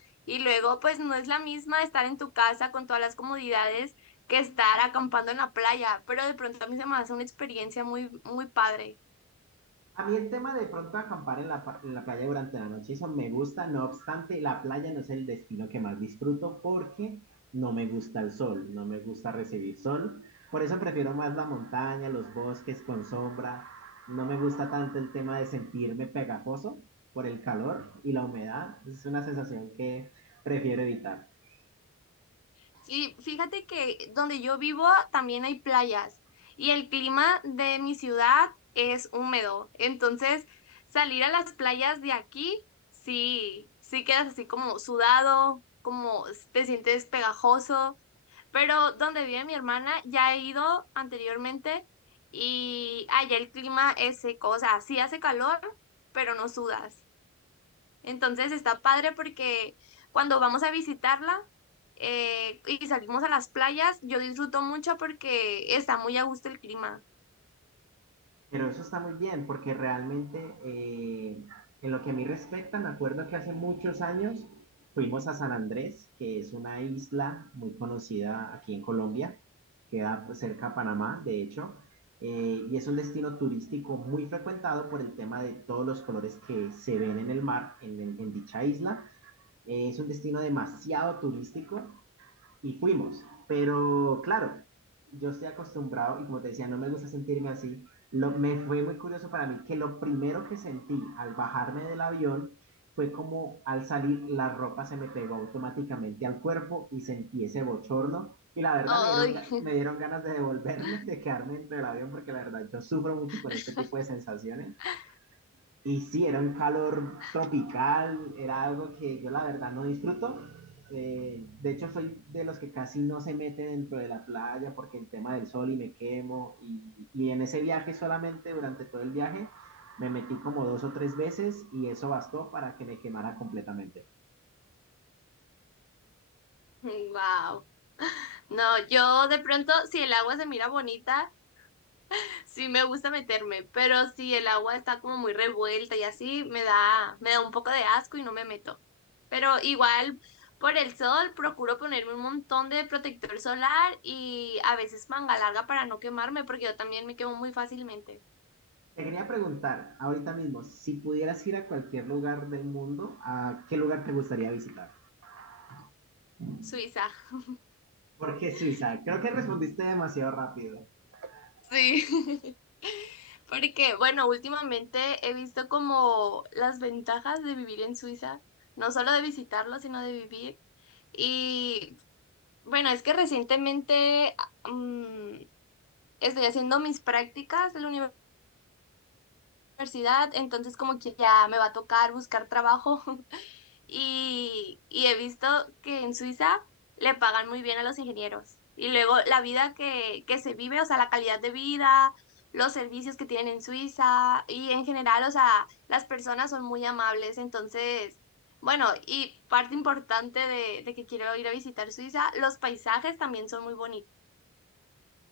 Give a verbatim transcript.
Y luego, pues no es la misma estar en tu casa con todas las comodidades que estar acampando en la playa, pero de pronto a mí se me hace una experiencia muy, muy padre. A mí el tema de pronto acampar en la, pa- en la playa durante la noche, eso me gusta, no obstante, la playa no es el destino que más disfruto porque no me gusta el sol, no me gusta recibir sol, por eso prefiero más la montaña, los bosques con sombra, no me gusta tanto el tema de sentirme pegajoso por el calor y la humedad, es una sensación que prefiero evitar. Sí, fíjate que donde yo vivo también hay playas y el clima de mi ciudad es húmedo. Entonces, salir a las playas de aquí, sí, sí quedas así como sudado, como te sientes pegajoso. Pero donde vive mi hermana ya he ido anteriormente y allá el clima es seco, o sea, sí hace calor, pero no sudas. Entonces está padre porque cuando vamos a visitarla eh, y salimos a las playas, yo disfruto mucho porque está muy a gusto el clima. Pero eso está muy bien, porque realmente eh, en lo que a mí respecta, me acuerdo que hace muchos años fuimos a San Andrés, que es una isla muy conocida aquí en Colombia, queda pues, cerca a Panamá, de hecho, eh, y es un destino turístico muy frecuentado por el tema de todos los colores que se ven en el mar, en, en- en dicha isla. Eh, es un destino demasiado turístico y fuimos. Pero claro, yo estoy acostumbrado y como te decía, no me gusta sentirme así. Lo, me fue muy curioso para mí que lo primero que sentí al bajarme del avión fue como al salir la ropa se me pegó automáticamente al cuerpo y sentí ese bochorno. Y la verdad me dieron, Ay, ga- me dieron ganas de devolverme, de quedarme dentro del avión porque la verdad yo sufro mucho con este tipo de sensaciones. Y sí, era un calor tropical, era algo que yo la verdad no disfruto. Eh, de hecho, soy de los que casi no se mete dentro de la playa porque el tema del sol y me quemo. Y, y en ese viaje solamente, durante todo el viaje, me metí como dos o tres veces y eso bastó para que me quemara completamente. wow. No, yo de pronto, si el agua se mira bonita, sí me gusta meterme, pero si el agua está como muy revuelta y así, me da, me da un poco de asco y no me meto. Pero igual por el sol procuro ponerme un montón de protector solar y a veces manga larga para no quemarme, porque yo también me quemo muy fácilmente. Te quería preguntar ahorita mismo, si pudieras ir a cualquier lugar del mundo, ¿a qué lugar te gustaría visitar? Suiza. ¿Por qué Suiza? Creo que respondiste demasiado rápido. Sí. Porque, bueno, últimamente he visto como las ventajas de vivir en Suiza, no solo de visitarlo, sino de vivir. Y bueno, es que recientemente mm, estoy haciendo mis prácticas de la universidad, entonces como que ya me va a tocar buscar trabajo y, y he visto que en Suiza le pagan muy bien a los ingenieros. Y luego la vida que, que se vive, o sea, la calidad de vida, los servicios que tienen en Suiza y en general, o sea, las personas son muy amables. Entonces, bueno, y parte importante de, de que quiero ir a visitar Suiza, los paisajes también son muy bonitos.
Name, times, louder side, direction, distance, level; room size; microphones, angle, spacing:
voice 1, 0.3-3.9 4.3-8.9 32.9-36.1 36.6-40.4 40.9-42.6 43.1-43.6 43.9-47.9 48.5-51.8 52.3-55.7 56.1-56.9 58.0-59.7 60.1-61.4 62.0-67.0 108.9-109.7 110.8-111.0 113.5-113.9 114.8-115.0 136.8-137.6 138.0-141.3 142.1-148.8 149.3-150.2 150.6-158.2 166.7-167.6 168.5-168.6 171.7-172.5 172.8-178.4 178.8-180.5 181.2-182.0 182.7-185.4 186.2-188.1 189.8-193.6 193.9-196.6 197.0-198.4 198.8-202.1 202.5-208.1 208.6-214.0, left 7 dB, 90° left, 0.5 m, -27 dB
voice 2, 10.0-17.2 17.5-26.9 27.1-31.6 32.7-32.9 68.5-74.6 75.0-79.4 79.9-81.9 82.2-89.3 89.7-94.6 95.1-102.5 103.0-114.7 115.8-134.0 159.0-165.9 166.4-166.8 168.2-170.9 171.1-171.8, right 3 dB, 90° right, 0.6 m, -33 dB
4.1 x 3.0 x 2.5 m
head